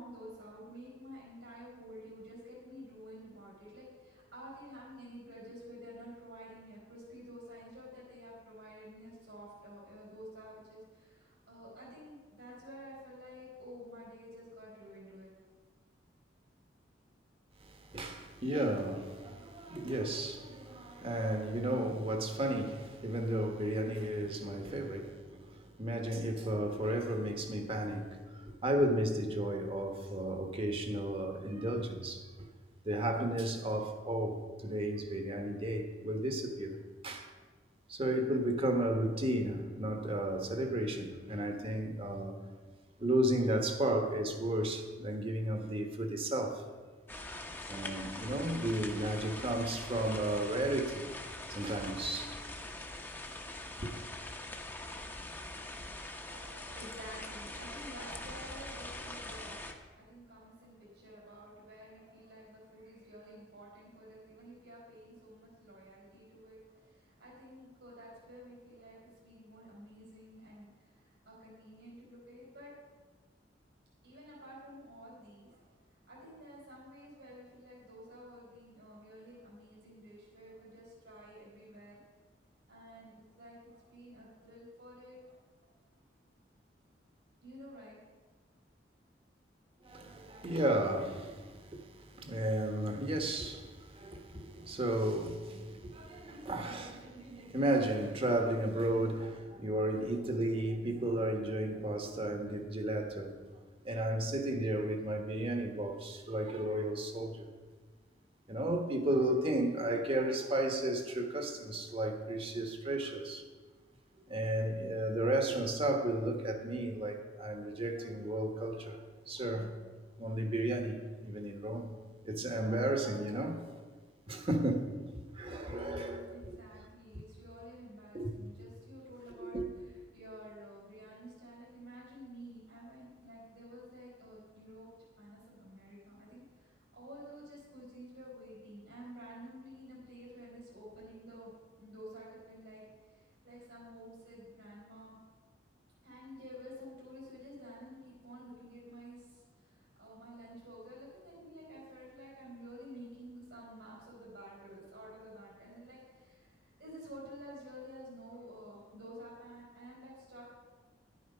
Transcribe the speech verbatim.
those uh, would make my entire whole day, would just get me ruined about it. Like, are they having any grudges where they're not providing me a crispy dosa? I enjoy that they have provided me a soft uh, uh, dosa, which is, uh, I think that's where I felt like, oh, my day just got ruined with. Yeah, yes. And you know what's funny? Even though biryani is my favorite, imagine if uh, forever makes me panic. I will miss the joy of uh, occasional uh, indulgence. The happiness of, oh, today is biryani day will disappear. So it will become a routine, not a celebration. And I think uh, losing that spark is worse than giving up the food itself. And you know, the magic comes from uh, rarity sometimes. Exactly. I think that's where the food, uh, I think, comes in picture about where we feel like the food is really important for us, even if we are paying so much loyalty to it. I think uh, that's where we feel like it's feel more amazing and uh, convenient to prepare. But even apart from all these, I think there are some ways where I feel like dosa would be uh, really an amazing dish where we just try everywhere, and it's like it's been a thrill for it. You know, right? Yeah, and yes. So imagine traveling abroad. You are in Italy, people are enjoying pasta and get gelato, and I'm sitting there with my biryani box like a loyal soldier. You know, people will think I carry spices through customs like precious treasures. And uh, the restaurant staff will look at me like I'm rejecting world culture. Sir, only biryani, even in Rome. It's embarrassing, you know? Exactly, it's really embarrassing. Just you told about your uh, biryani stand. Like, imagine me. I went like there was like uh, Europe, Japan, or some America. I think all those just cuisines were waiting. I'm randomly in a place where it's opening the dosa tiffin like like some homesick grandma, and there were some tourists who just randomly keep on looking at my s- uh, my lunch box. They're looking at me like I felt like I'm really making some maps of the batters out of the bat. And then like, is this hotel as really has no uh, dosa pan? And I'm like stuck.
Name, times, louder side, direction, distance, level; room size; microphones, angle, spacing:
voice 1, 0.0-15.3 56.2-72.8 74.0-82.0 82.7-85.8 87.4-88.0 94.5-94.7 125.7-145.2 146.0-160.4, equal, 80° right, 4.3 m, -51 dB
voice 2, 17.6-32.5 32.8-36.8 37.0-37.3 37.9-42.4 43.0-46.6 47.7-51.1 51.5-52.3 53.8-54.0 89.8-103.4 103.8-107.5 108.5-113.4 114.3-119.0 119.3-119.8 120.2-121.9 122.2-123.8 124.3-124.9 125.3-126.5 128.1-128.3 129.4-129.7, right 1 dB, 30° right, 1.2 m, -34 dB
sound 1, 47.1-59.7, left 2 dB, 10° left, 0.9 m, -43 dB
11.0 x 9.3 x 5.4 m
head